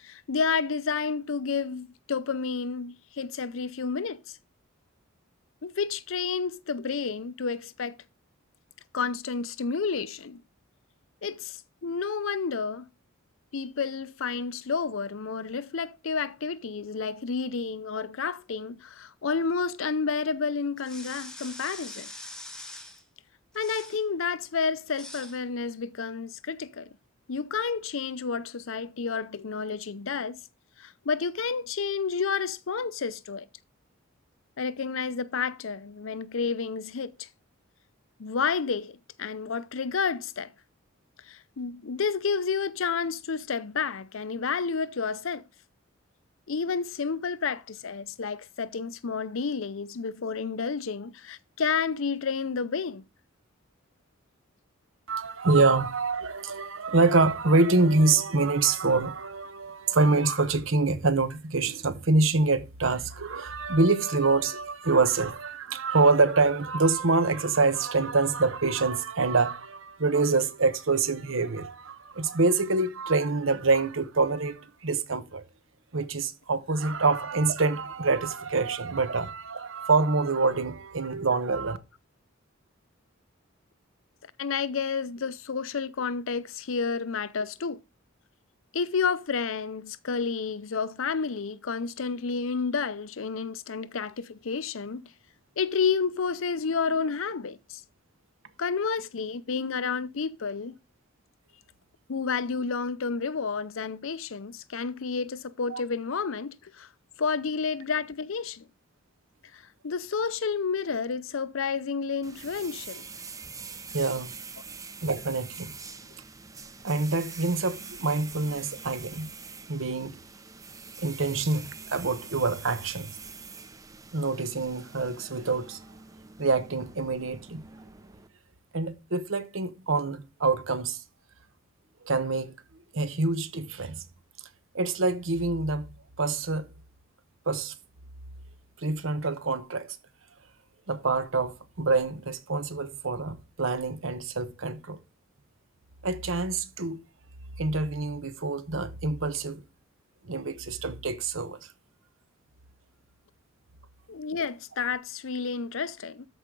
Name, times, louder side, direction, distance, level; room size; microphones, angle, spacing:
voice 1, 0.0-4.4 5.6-8.0 8.9-10.4 11.2-12.9 13.5-22.1 23.5-26.9 27.3-30.4 30.8-33.5 34.6-37.3 38.2-40.5 41.2-45.4 46.5-53.0 84.4-87.8 88.7-95.0 95.6-97.8 98.6-100.7 102.1-106.9 107.2-108.7 109.5-113.1 154.1-156.3, left 5 dB, 70° left, 0.6 m, -30 dB
sound 1, 20.8-23.0 23.5-24.0 24.9-25.4, left 1 dB, 5° left, 1.2 m, -43 dB
voice 2, 55.1-75.4 75.9-81.8 105.7-105.8 113.9-114.3 115.0-115.7 116.8-119.3 119.7-120.2 121.0-123.1 124.1-125.8 126.4-127.6 128.7-131.0 132.0-132.6 132.9-134.0 134.7-135.9 136.2-136.7 137.5-137.7 138.8-140.0 140.9-145.0 146.0-147.0 147.6-149.6 150.2-151.6, right 3 dB, 70° right, 1.0 m, -26 dB
sound 2, 112.2-128.3, right 5 dB, 15° right, 0.6 m, -45 dB
13.0 x 5.0 x 3.7 m
head